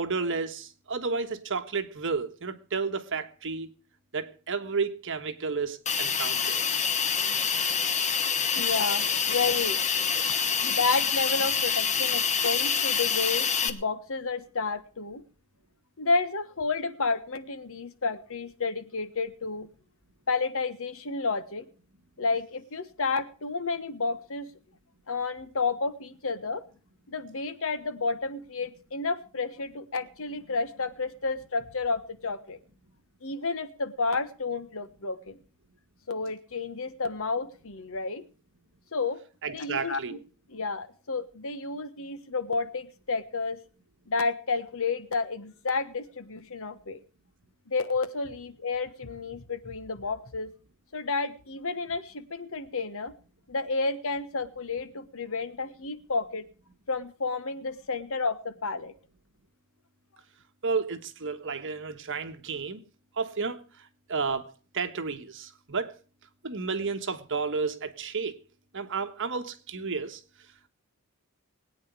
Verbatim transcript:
odorless. Otherwise, a chocolate will, you know, tell the factory that every chemical is encountered. Yeah, well, that level of protection extends to the way the boxes are stacked too. There's a whole department in these factories dedicated to palletization logic. Like if you stack too many boxes on top of each other, the weight at the bottom creates enough pressure to actually crush the crystal structure of the chocolate, even if the bars don't look broken. So it changes the mouth feel, right? So they use Exactly. yeah, so they use these robotic stackers that calculate the exact distribution of weight. They also leave air chimneys between the boxes so that even in a shipping container, the air can circulate to prevent a heat pocket from forming the center of the pallet. Well, it's l- like a, you know, giant game of, you know, uh, Tetris, but with millions of dollars at stake. I'm, I'm, I'm also curious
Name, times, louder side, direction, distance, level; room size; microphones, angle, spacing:
voice 1, 0.0-3.7 4.1-6.6 39.4-40.2 60.6-62.8 63.2-63.6 64.1-65.9 66.4-68.3 68.7-70.2, right 4 dB, 60° right, 1.4 m, -32 dB
Hiss, 5.9-13.7, left 6 dB, 35° left, 1.1 m, -26 dB
voice 2, 8.5-9.8 10.6-15.2 16.0-19.7 20.3-21.7 22.2-24.5 25.1-26.6 27.1-32.6 33.2-35.4 36.1-38.2 38.9-39.2 39.5-40.0 40.5-43.6 44.1-47.0 47.7-50.5 50.9-53.1 53.5-56.4 56.9-58.9, left 4 dB, 65° left, 1.3 m, -31 dB
21.0 x 9.2 x 4.6 m
head